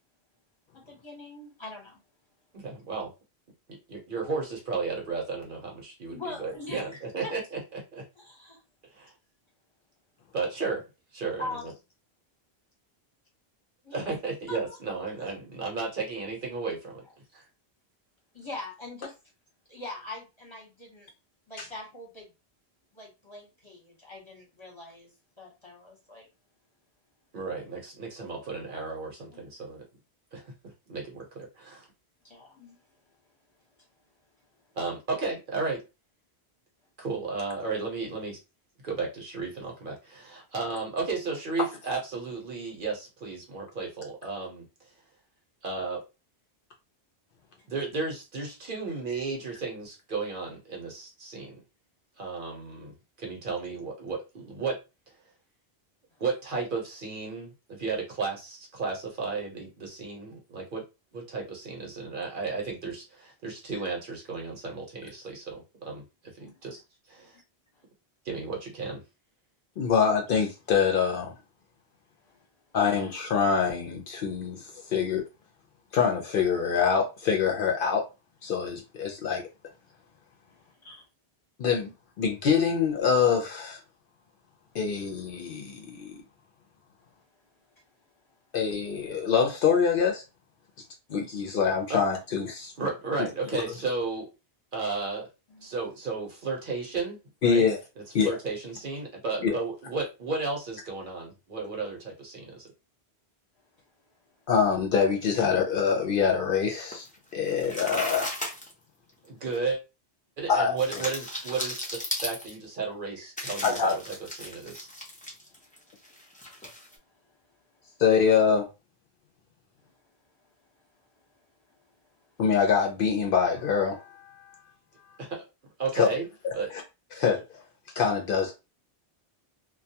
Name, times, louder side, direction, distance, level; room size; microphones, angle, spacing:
voice 1, 0.7-2.0 6.1-7.3 8.2-8.6 11.4-11.7 13.8-14.1 14.5-14.8 15.2-15.3 18.3-19.1 19.7-21.1 21.5-22.3 22.9-26.3 29.3-29.4 32.2-32.8 56.1-56.2 66.4-66.6 67.2-67.3 72.3-72.4 80.5-80.7 87.2-87.3 87.7-87.8 88.2-88.3 95.5-95.7 103.8-104.1 115.9-116.0 116.3-117.6 119.8-120.2 120.4-121.1 121.3-122.3, left 2 dB, 30° left, 0.9 m, -44 dB
voice 2, 2.5-3.1 3.9-7.4 7.7-8.0 8.9-9.1 10.3-10.8 11.1-11.6 13.9-17.0 17.3-17.5 27.3-29.8 30.3-30.5 30.9-31.9 34.8-35.8 37.0-38.4 38.8-44.7 45.6-46.0 47.7-51.6 52.2-54.8 56.2-60.8 61.1-66.0 66.4-66.8 67.1-67.4 68.2-69.0 91.9-92.0 92.8-94.3 94.7-95.3 95.6-97.7 98.2-102.6 109.2-109.8 110.4-114.0 114.3-114.9 125.2-125.4 125.8-126.2 126.5-126.7, right 4 dB, 55° right, 0.9 m, -33 dB
voice 3, 69.8-71.3 72.7-75.2 75.9-78.0 78.4-79.4 80.9-81.0 81.6-81.9 82.2-83.8 84.7-86.2 88.5-90.2 91.1-92.9 93.2-93.3 97.4-97.8 98.1-98.3 99.4-99.5 104.5-107.1 107.3-108.3 110.5-110.8 113.6-113.9 118.0-118.7 122.4-124.6 125.1-125.2 125.9-126.1 126.7-126.8 127.1-127.6 128.0-128.5, left 6 dB, 65° left, 0.7 m, -25 dB
gore gory blood smash flesh murder bone break, 106.9-107.2 107.4-108.7 109.5-109.6 110.8-112.5 113.4-115.8 116.0-117.0, left 1 dB, 10° left, 0.5 m, -36 dB
2.2 x 2.2 x 2.7 m
omnidirectional pair, 1.1 m